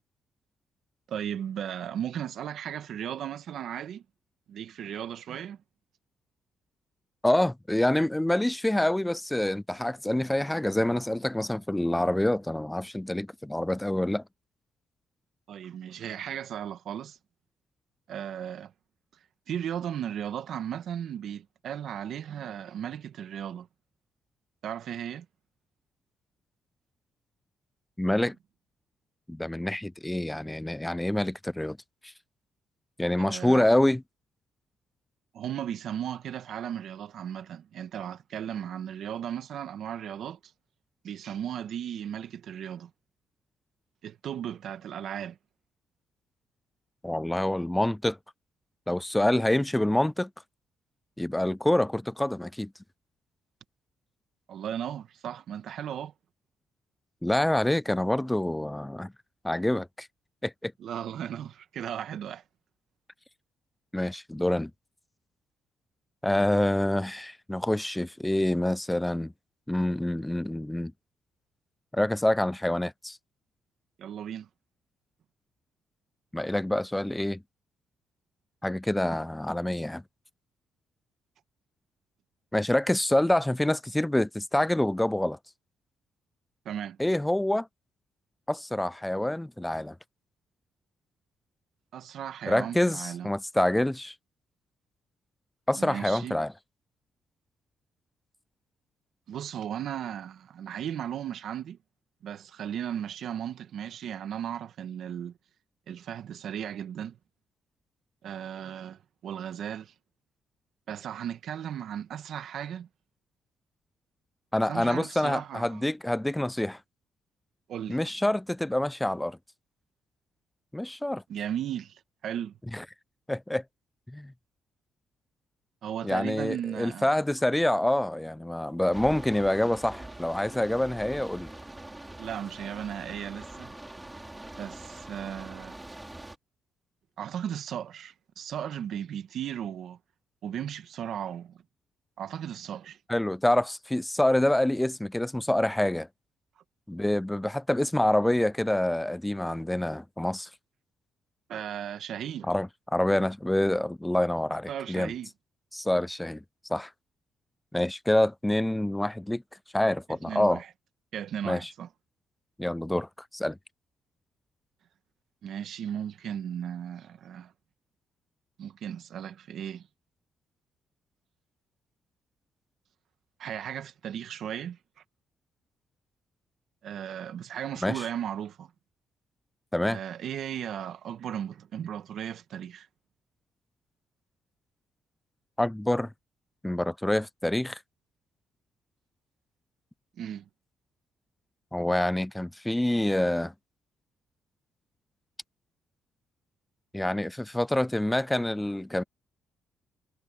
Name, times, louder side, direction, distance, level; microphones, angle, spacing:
voice 1, 1.1-4.0 4.5-5.6 15.5-17.2 18.1-18.7 19.5-23.7 24.6-25.2 33.2-33.7 35.3-40.4 41.0-42.9 44.0-45.4 54.5-56.1 60.8-62.4 74.0-74.5 86.6-87.0 91.9-93.3 95.8-96.4 99.3-101.8 102.2-105.3 105.9-107.2 108.2-109.9 110.9-112.9 114.7-115.8 117.7-118.1 121.3-122.6 125.8-127.1 132.2-133.7 134.5-135.8 137.2-140.0 140.4-141.6 142.2-143.0 151.5-152.5 154.7-155.3 160.2-160.7 161.1-161.9 165.4-167.5 168.6-169.9 173.4-174.8 176.8-178.7 179.9-182.9 190.2-190.5, right 9 dB, 70° right, 1.6 m, -36 dB
voice 2, 7.2-14.2 28.0-28.4 29.3-31.8 32.0-32.1 33.0-34.0 47.0-48.2 48.9-50.3 51.2-52.7 57.2-59.1 59.4-60.1 60.4-60.7 63.9-64.7 66.2-69.3 69.7-70.9 71.9-73.2 76.3-77.4 78.6-80.0 82.5-85.4 87.0-87.7 88.5-89.9 92.5-94.1 95.7-96.5 114.5-116.8 117.9-119.4 120.7-121.2 122.7-122.8 123.3-123.6 124.1-124.3 126.0-131.5 143.1-146.1 146.9-150.5 152.5-155.1 155.7-156.4 156.7-156.9 157.7-159.4 159.7-160.6 161.4-161.7 162.6-163.6 177.8-178.0 179.7-180.0 185.6-186.1 186.6-187.8 191.7-193.5 196.9-199.0, left 1 dB, 10° left, 0.4 m, -26 dB
sound 1, 128.9-136.4, right 1 dB, 10° right, 5.5 m, -44 dB
cardioid pair, 90°, 0 cm